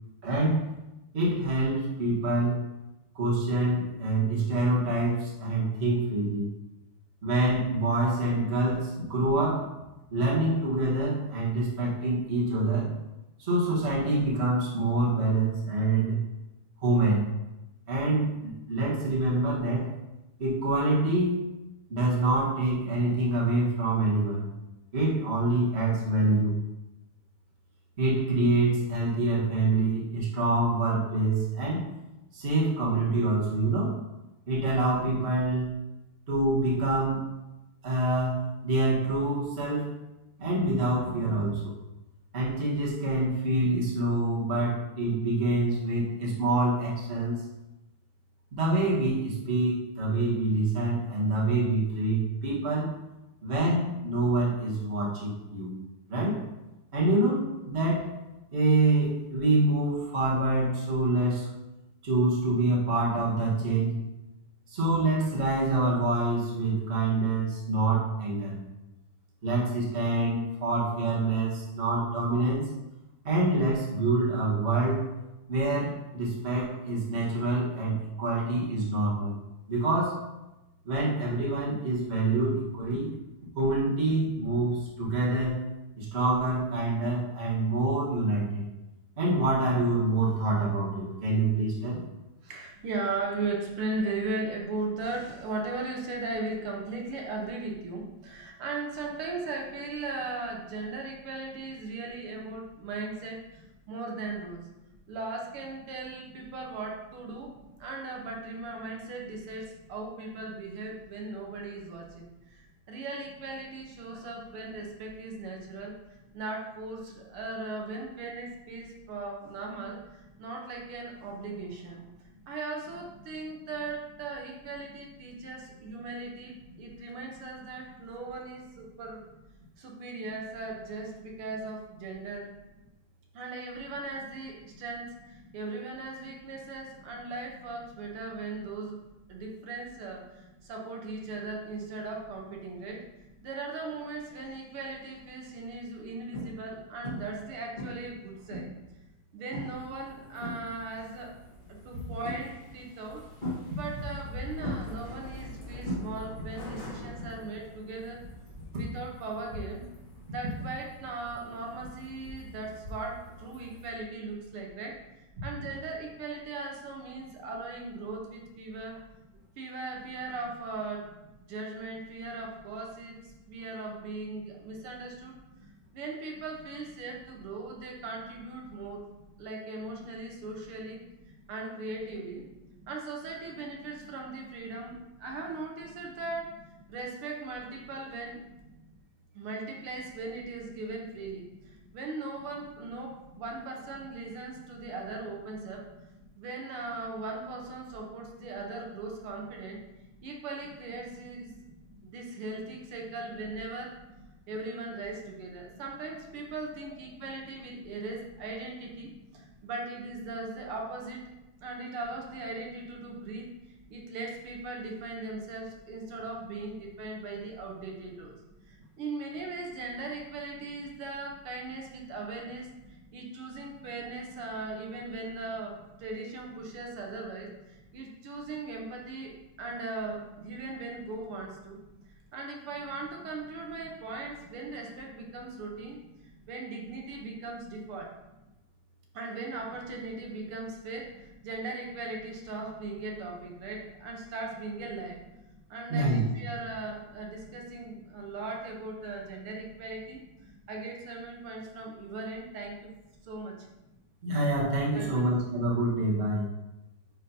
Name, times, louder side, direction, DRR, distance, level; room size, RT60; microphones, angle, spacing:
voice 1, 0.2-0.7 1.1-2.6 3.1-6.5 7.2-9.7 10.1-12.9 13.4-16.2 16.8-17.3 17.9-19.9 20.4-21.5 21.9-24.5 24.9-26.6 28.0-31.9 32.3-34.0 34.5-35.8 36.3-37.2 37.8-39.9 40.4-41.8 42.3-47.4 48.5-52.9 53.4-55.7 56.1-56.4 56.9-58.1 58.5-61.5 62.0-64.1 64.7-68.6 69.4-72.7 73.2-75.1 75.5-79.4 79.7-80.2 80.8-83.1 83.5-85.6 85.9-88.6 89.2-92.1 245.9-246.2 254.2-256.5, right 2 dB, 35° right, -5 dB, 1.3 m, -26 dB
voice 2, 92.4-104.7 105.1-107.5 107.8-115.9 116.3-122.1 122.5-129.3 129.8-132.5 133.3-139.0 139.3-143.1 143.4-148.7 149.3-151.4 151.7-153.3 153.7-158.2 158.7-159.8 160.3-165.0 165.4-169.0 169.6-171.1 171.5-175.4 175.9-179.0 179.4-181.0 181.5-182.5 182.9-186.6 186.9-188.4 189.4-191.5 191.9-195.9 196.4-199.8 200.2-201.5 202.0-204.0 204.5-211.3 211.6-213.5 213.9-218.4 218.7-231.8 232.3-236.0 236.5-238.2 239.1-245.2 245.7-252.9 253.2-253.7 254.9-255.3, right 3 dB, 80° right, 0 dB, 1.8 m, -38 dB
sound 1, 144.7-145.0 145.6-145.7 146.3-146.8 147.0-147.4 147.8-148.9 149.5-149.9 150.2-151.0 152.2-152.8 153.4-154.3 154.6-156.5 156.8-157.2 159.3-159.4, equal, 25° left, 1.9 m, -37 dB
sound 2, 149.7-163.9, left 1 dB, 80° left, 2.2 m, -48 dB
9.2 x 4.0 x 2.7 m, 0.97 s
omnidirectional pair, 2.4 m